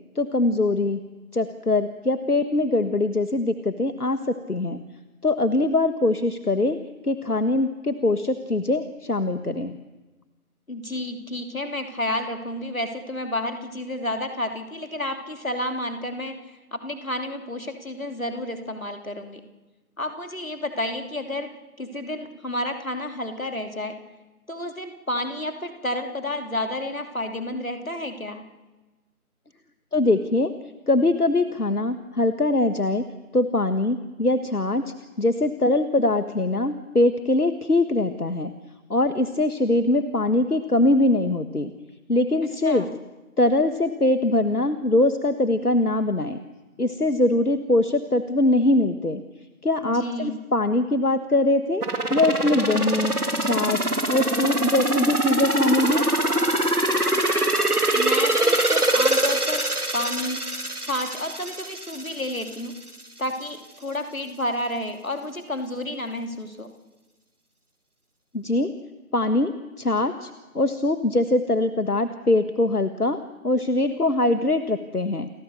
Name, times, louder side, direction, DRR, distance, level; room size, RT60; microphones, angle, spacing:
voice 1, 0.1-1.0 1.3-4.8 5.2-6.8 7.0-9.8 29.9-30.5 30.9-33.0 33.3-38.5 38.9-41.7 42.1-42.8 43.4-46.4 46.8-49.2 49.6-51.8 52.1-53.1 53.4-56.0 68.3-68.7 69.1-73.2 73.4-75.3, left 2 dB, 80° left, 10 dB, 1.5 m, -22 dB
voice 2, 10.7-16.4 16.7-19.4 20.0-21.5 21.8-23.9 24.5-28.4 42.6-42.9 49.8-50.4 57.1-59.6 59.9-60.4 60.8-62.7 63.2-66.7, left 1 dB, 65° left, 5 dB, 3.0 m, -30 dB
sound 1, 51.8-62.5 62.9-63.0, right 1 dB, 80° right, 3.2 m, -23 dB
29.0 x 16.0 x 6.7 m, 1.2 s
figure-of-eight pair, 175°, 45 cm